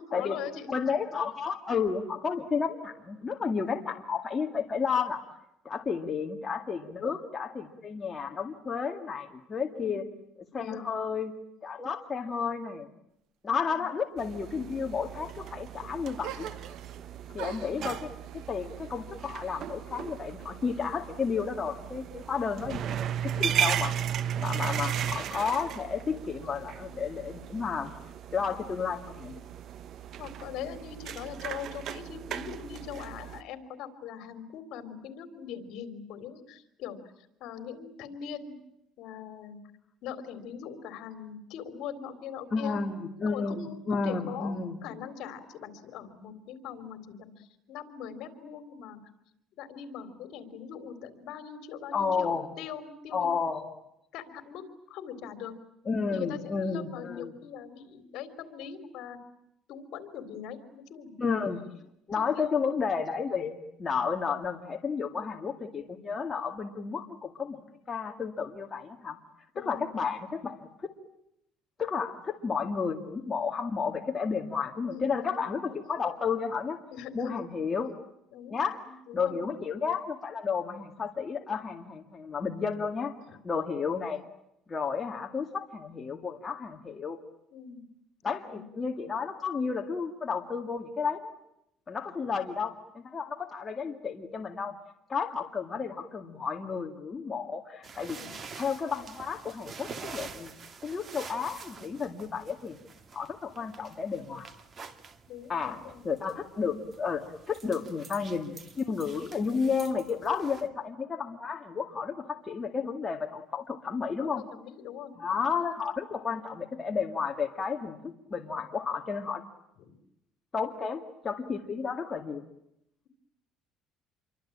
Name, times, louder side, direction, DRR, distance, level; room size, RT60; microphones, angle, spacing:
voice 1, 0.0-0.7 9.7-10.0 10.5-10.9 13.7-13.9 17.3-17.4 22.4-22.6 30.2-38.6 39.0-39.6 40.0-42.8 43.2-49.0 49.5-53.4 54.1-55.5 56.1-59.2 59.7-61.2 62.2-62.6 69.5-69.9 74.9-75.6 76.9-77.4 78.3-79.5 83.3-83.4 87.5-87.9 88.4-88.6 92.2-92.3 98.1-98.3 105.3-106.1 110.5-110.7 114.2-115.1 119.8-119.9, left 8 dB, 65° left, 11 dB, 3.9 m, -42 dB
voice 2, 0.7-5.2 5.6-10.0 10.5-11.3 11.6-12.9 13.4-16.5 17.3-18.1 18.5-22.8 23.2-23.9 24.4-27.9 28.3-29.4 42.5-44.8 51.9-52.5 53.1-53.7 55.9-57.3 61.2-61.6 62.1-67.6 67.9-69.2 69.6-70.7 71.8-76.8 77.1-77.9 78.5-78.8 79.1-83.1 83.4-84.2 84.7-87.2 88.2-91.3 91.9-94.7 95.1-98.2 98.6-100.5 100.8-102.8 103.1-104.5 105.5-105.8 106.0-114.4 115.2-119.4 120.5-122.4, left 5 dB, 25° left, 3 dB, 2.1 m, -32 dB
sound 1, 14.2-33.4, right 9 dB, 50° right, 1.1 m, -36 dB
sound 2, 16.2-17.0 17.4-20.1 20.4-21.2, right 8 dB, 90° right, 3.4 m, -45 dB
Dressing-jeans-putting-on-belt-undressing-both, 97.8-110.7, right 5 dB, 35° right, 2.3 m, -47 dB
27.5 x 24.0 x 8.7 m, 0.80 s
cardioid pair, 145°, 0 cm